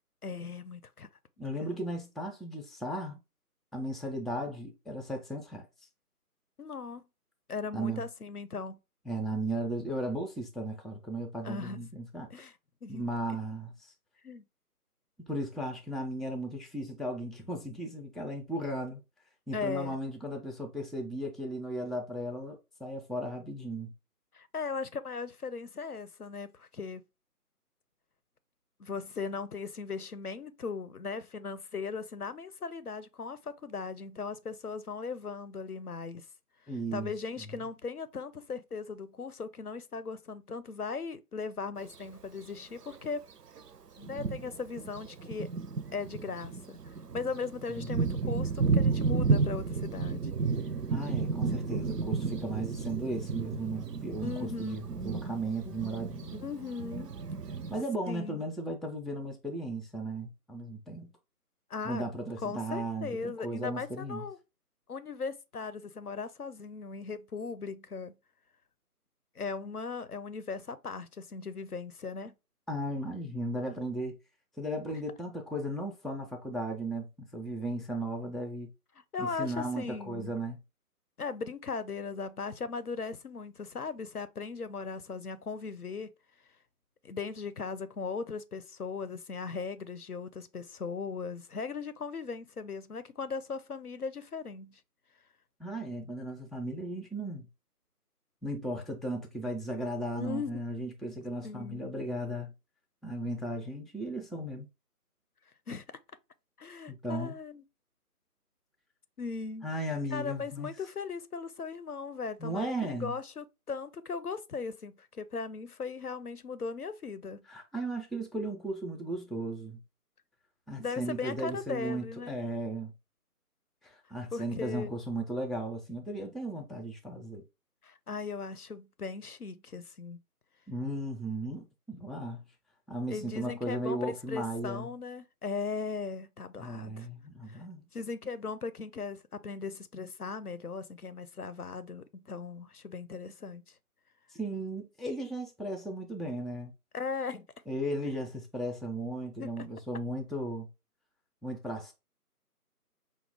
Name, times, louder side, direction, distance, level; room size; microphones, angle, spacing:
voice 1, 0.2-1.1 6.6-7.0 7.5-8.8 11.4-11.8 12.3-12.5 12.8-13.0 14.2-14.4 19.5-20.0 24.3-27.0 28.8-36.2 36.9-43.2 44.0-45.5 45.9-46.8 47.1-50.3 54.2-54.8 56.3-57.1 58.1-58.4 61.7-62.0 62.4-64.4 64.9-68.2 69.4-72.3 74.9-75.0 79.1-80.4 81.2-86.1 87.0-94.8 100.1-100.7 101.4-101.8 105.7-105.8 106.6-107.6 109.2-109.7 110.1-117.4 120.8-122.4 124.3-125.0 127.8-130.2 133.1-137.1 137.5-137.6 137.9-143.6 146.9-147.5 149.4-149.7, left 5 dB, 70° left, 0.6 m, -38 dB
voice 2, 1.4-3.2 3.7-5.7 7.7-8.0 9.1-12.3 12.9-13.9 15.3-19.0 19.5-23.9 36.7-37.1 47.7-48.2 50.9-56.4 57.7-61.1 61.8-64.2 72.7-74.2 74.6-78.7 79.2-80.6 95.6-97.5 98.4-102.5 103.0-104.7 106.9-107.3 109.6-110.7 112.4-113.1 117.5-119.8 120.7-122.9 123.8-127.4 130.7-132.4 132.9-134.9 136.6-137.8 144.3-146.7 147.7-150.7 151.4-151.9, right 1 dB, ahead, 0.5 m, -36 dB
Thunder, 41.8-41.9 42.9-43.0 43.6-43.7 44.0-57.8, right 4 dB, 80° right, 0.6 m, -32 dB
5.2 x 2.3 x 3.3 m
figure-of-eight pair, 170°, 47 cm